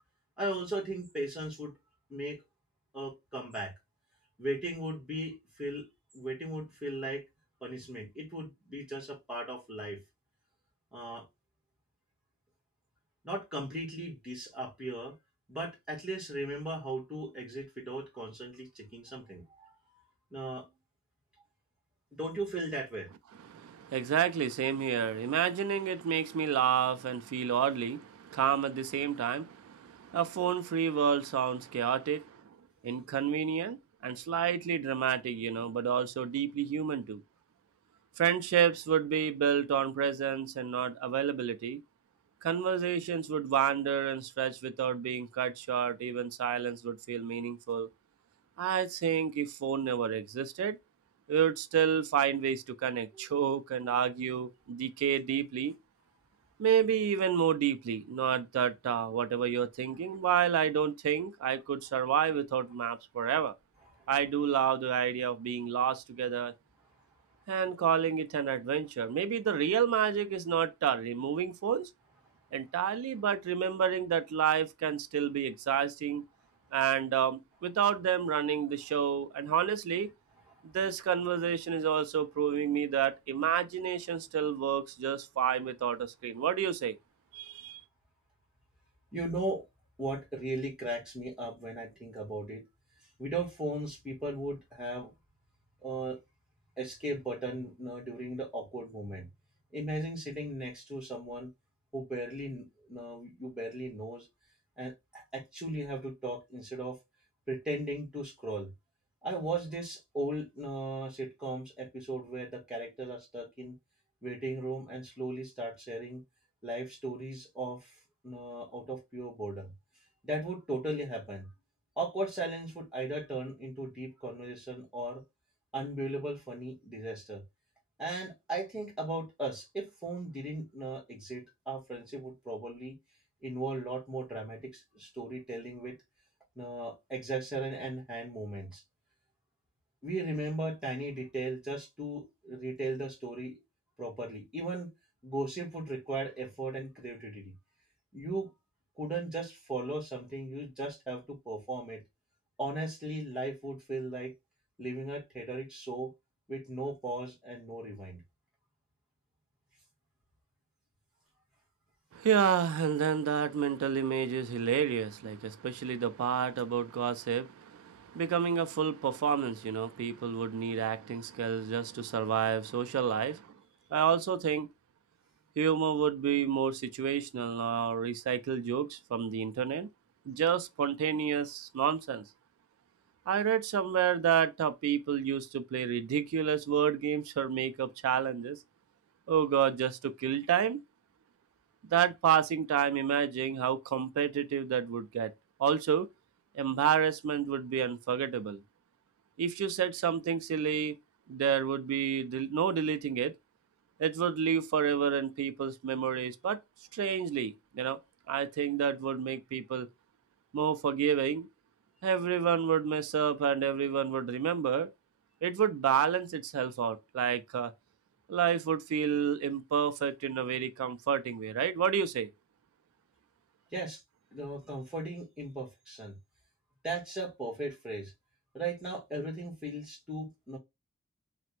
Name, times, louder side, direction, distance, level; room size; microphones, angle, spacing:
voice 1, 0.4-1.7 2.1-2.4 2.9-3.7 4.4-5.8 6.1-7.2 7.6-10.0 10.9-11.2 13.2-15.1 15.5-19.7 20.3-20.7 22.2-23.1 53.1-53.5 53.8-54.3 89.1-89.6 90.0-92.6 93.2-95.1 95.8-96.2 96.8-99.3 99.7-101.5 101.9-104.3 104.8-107.0 107.5-108.7 109.2-113.7 114.2-116.2 116.6-117.9 118.2-119.7 120.2-121.5 122.0-125.2 125.7-127.4 128.0-132.9 133.4-135.9 136.6-138.8 140.0-143.5 144.0-144.9 145.2-147.5 148.1-148.5 149.0-152.0 152.6-154.3 154.8-156.1 156.5-158.2 223.7-224.0 224.3-226.1 226.8-228.1 228.5-230.6, right 2 dB, 5° right, 1.1 m, -37 dB
voice 2, 23.5-32.3 32.8-37.2 38.2-41.8 42.4-47.9 48.6-50.8 51.3-55.7 56.6-63.5 64.1-66.5 67.5-71.9 72.5-76.3 76.7-80.1 80.7-87.0 87.3-87.8 162.1-173.5 173.9-174.7 175.6-179.9 180.3-182.2 183.3-188.6 189.3-190.8 191.9-195.3 195.6-196.1 196.5-198.6 199.4-200.9 201.3-203.3 204.0-206.6 206.9-208.0 208.3-209.9 210.5-211.5 212.0-214.9 215.4-217.7 218.3-222.3, right 8 dB, 85° right, 0.3 m, -29 dB
3.2 x 2.0 x 2.9 m
head